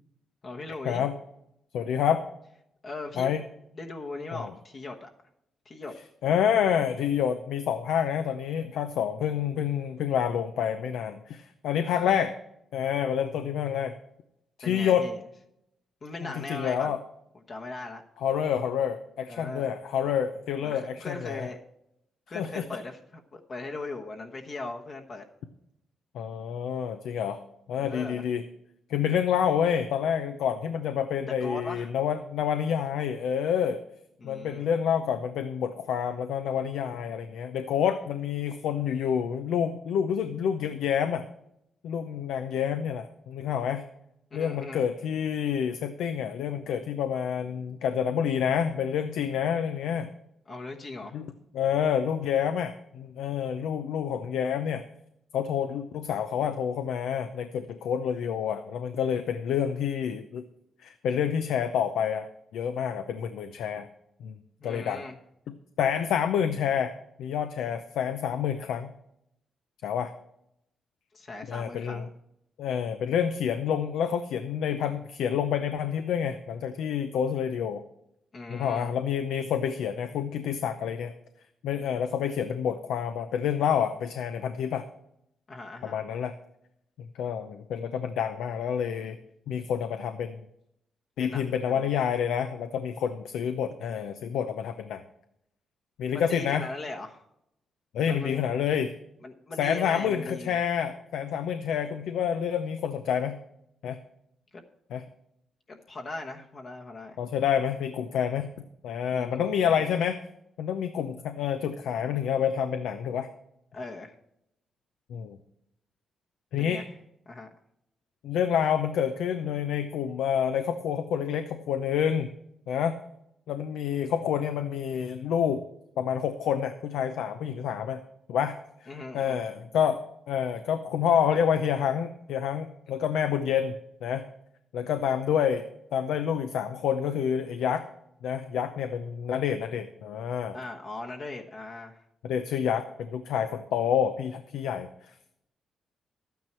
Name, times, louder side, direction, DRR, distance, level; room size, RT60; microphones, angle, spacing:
voice 1, 0.4-1.1 2.8-3.3 3.7-5.1 5.6-6.0 11.8-12.1 14.6-15.2 16.0-17.0 17.5-18.0 19.3-19.7 20.6-21.6 22.3-25.2 27.8-28.2 31.4-31.9 34.2-34.6 44.3-44.9 50.5-51.2 64.6-65.2 71.1-72.1 78.3-78.9 85.5-86.0 91.2-91.9 96.1-97.2 98.1-98.4 99.2-100.6 104.5-104.6 105.7-107.2 109.1-109.9 113.7-114.1 116.6-116.9 117.3-117.5 128.9-129.4 140.5-142.0, left 2 dB, 45° left, 2 dB, 1.2 m, -39 dB
voice 2, 1.7-2.2 3.2-3.4 4.3-4.5 6.2-12.3 12.7-13.9 14.6-15.1 16.2-17.0 18.2-21.5 22.3-22.6 26.1-27.4 27.7-28.5 28.9-33.8 34.2-41.2 41.8-43.8 44.3-50.1 51.1-54.8 55.3-60.4 60.8-63.9 64.2-65.0 65.8-66.9 67.2-68.9 69.8-70.1 71.5-72.1 72.6-77.8 78.5-81.1 81.6-84.8 85.8-86.3 87.0-89.2 89.5-90.4 91.2-95.0 96.0-96.7 97.9-98.9 99.6-103.4 103.8-104.0 104.9-105.0 107.2-108.5 108.8-110.2 110.6-113.3 115.1-115.4 116.5-116.8 118.2-122.3 122.7-123.0 123.5-125.6 126.0-128.0 128.3-128.5 128.8-128.9 129.1-130.0 130.3-133.8 134.0-134.2 134.7-135.7 135.9-137.8 138.2-140.6 142.2-145.1, left 8 dB, 90° left, 9 dB, 0.6 m, -28 dB
12.0 x 9.2 x 4.4 m, 0.79 s
cardioid pair, 90°, 0 cm